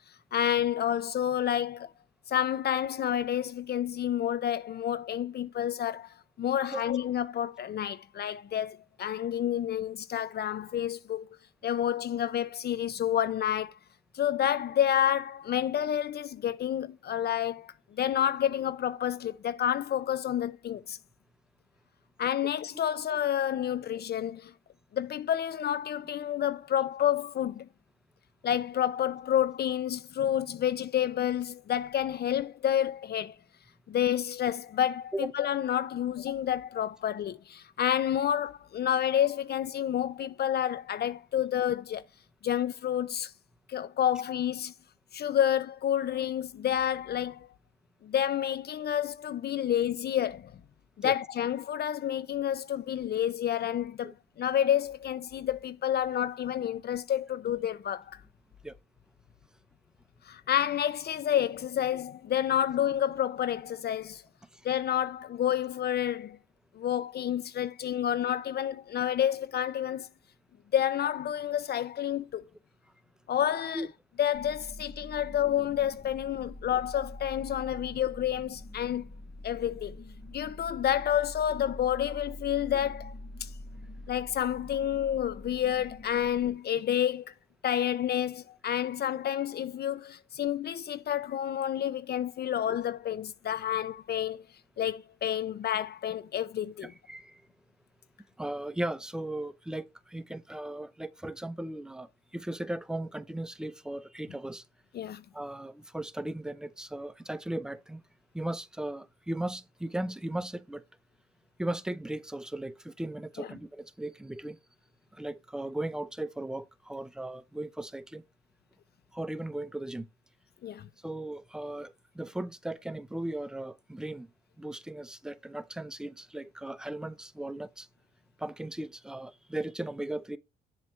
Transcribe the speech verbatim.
And also like sometimes nowadays we can see more that more young peoples are more hanging up at night, like they're hanging in Instagram, Facebook, they're watching a web series overnight. Through that their mental health is getting uh, like they're not getting a proper sleep, they can't focus on the things. And next also uh, nutrition, the people is not eating the proper food, like proper proteins, fruits, vegetables that can help their head, they stress, but people are not using that properly. And more nowadays we can see more people are addicted to the j- junk fruits, co- coffees, sugar, cool drinks. They are like they're making us to be lazier. That Yes. junk food is making us to be lazier, and the nowadays we can see the people are not even interested to do their work. Yeah. And next is the exercise, they're not doing a proper exercise, they're not going for a walking, stretching, or not even nowadays we can't even s- they're not doing a cycling too. All they're just sitting at the home, they're spending lots of times on the video games and everything. Due to that also the body will feel that like something weird and headache, tiredness. And sometimes if you simply sit at home only, we can feel all the pains, the hand pain, leg pain, back pain, Yeah. everything. Uh, yeah, so like you can, uh, like for example, uh, if you sit at home continuously for eight hours Yeah. uh, for studying, then it's uh, it's actually a bad thing. You must, uh, you must, you can, you must sit, but you must take breaks also, like fifteen minutes or Yeah. twenty minutes break in between, like uh, going outside for a walk or uh, going for cycling or even going to the gym. Yeah. So uh, the foods that can improve your uh, brain boosting is that nuts and seeds like uh, almonds, walnuts, pumpkin seeds. Uh, they're rich in omega three.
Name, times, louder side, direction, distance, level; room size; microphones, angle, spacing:
voice 1, 0.3-1.9 2.3-6.1 6.4-11.3 11.6-13.7 14.1-21.0 22.2-24.5 24.9-27.7 28.4-33.4 33.9-42.0 42.4-43.3 43.7-44.7 45.1-47.5 48.0-50.6 51.0-58.2 60.3-64.2 64.6-66.4 66.7-70.1 70.7-72.4 73.3-73.9 74.2-79.1 79.4-80.0 80.3-83.1 83.4-83.5 84.1-87.3 87.6-94.4 94.8-96.9 104.9-105.2 113.4-113.5 120.6-120.9, left 10 dB, 55° left, 0.6 m, -29 dB
sound 1, 74.3-86.5, left 1 dB, 35° left, 1.3 m, -45 dB
voice 2, 96.8-97.4 98.4-104.6 105.3-108.0 108.3-110.8 111.6-114.6 115.1-118.2 119.1-120.1 121.0-124.3 124.6-127.9 128.4-130.4, right 1 dB, 5° right, 0.6 m, -37 dB
7.4 x 3.1 x 5.6 m
cardioid pair, 90°, 20 cm